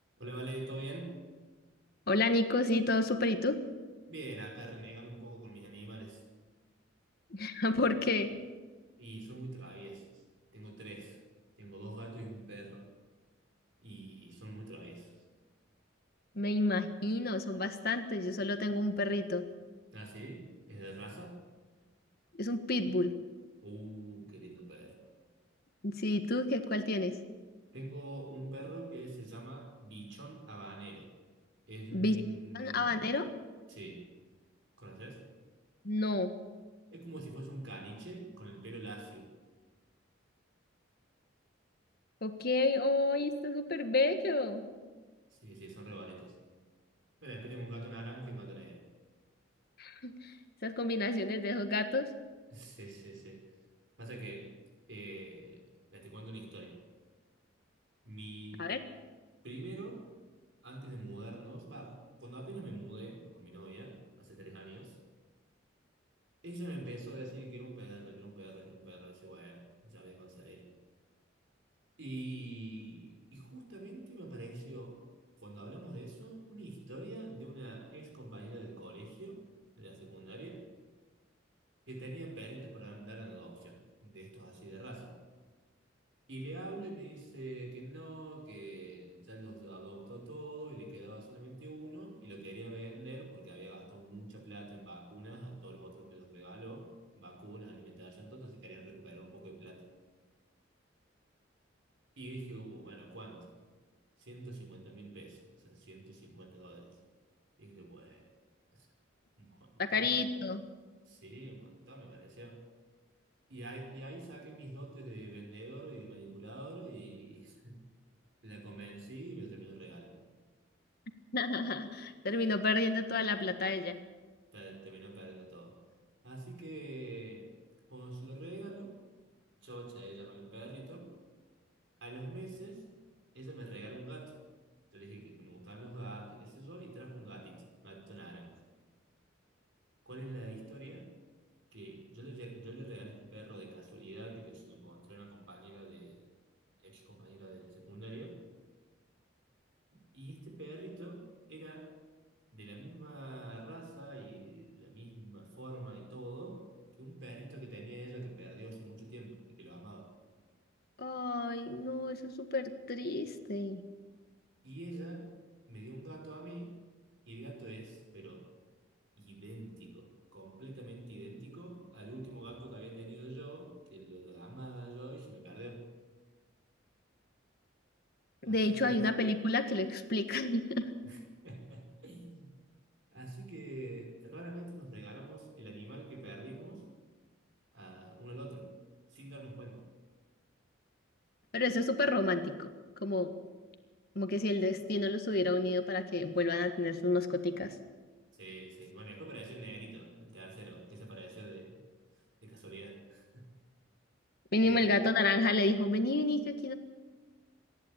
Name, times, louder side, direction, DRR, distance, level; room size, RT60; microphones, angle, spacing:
voice 1, 0.2-1.2 4.1-6.2 9.0-10.2 10.5-11.2 11.6-12.9 13.8-15.2 19.9-21.4 23.6-25.0 27.7-31.1 31.7-33.0 33.7-34.1 34.8-35.3 36.9-39.3 45.3-46.4 47.2-48.8 52.5-53.5 54.0-54.6 54.9-55.7 55.9-56.8 58.0-58.7 59.4-60.1 60.6-65.0 66.4-70.7 72.0-75.1 75.4-79.4 79.8-80.7 81.9-85.2 86.3-96.9 97.1-99.8 102.2-103.5 104.2-107.0 107.6-108.3 109.4-110.2 111.1-112.7 113.5-117.8 118.4-120.2 124.5-125.8 126.2-127.5 127.9-129.0 129.6-131.1 132.0-132.9 133.3-134.5 134.9-138.6 140.1-141.1 141.7-146.2 146.8-148.4 150.1-151.9 152.5-156.6 157.0-160.1 164.6-165.3 165.7-166.8 167.3-168.5 169.2-175.8 178.4-179.1 181.0-182.5 183.1-186.9 187.7-188.7 189.1-189.9 198.4-201.8 202.4-203.5 204.6-205.0, right 2 dB, 70° right, 2 dB, 5.5 m, -46 dB
voice 2, 2.1-3.6 7.3-8.3 16.3-19.4 22.3-23.1 25.8-27.2 31.9-32.2 32.5-33.3 35.8-36.3 42.2-44.6 49.8-50.3 50.6-52.1 58.6-58.8 109.8-110.6 121.3-124.0 161.0-163.8 178.4-180.9 191.5-192.7 193.0-193.3 194.1-197.7 204.5-206.7, left 2 dB, 55° left, 8 dB, 1.6 m, -30 dB
26.5 x 11.0 x 8.9 m, 1.3 s
head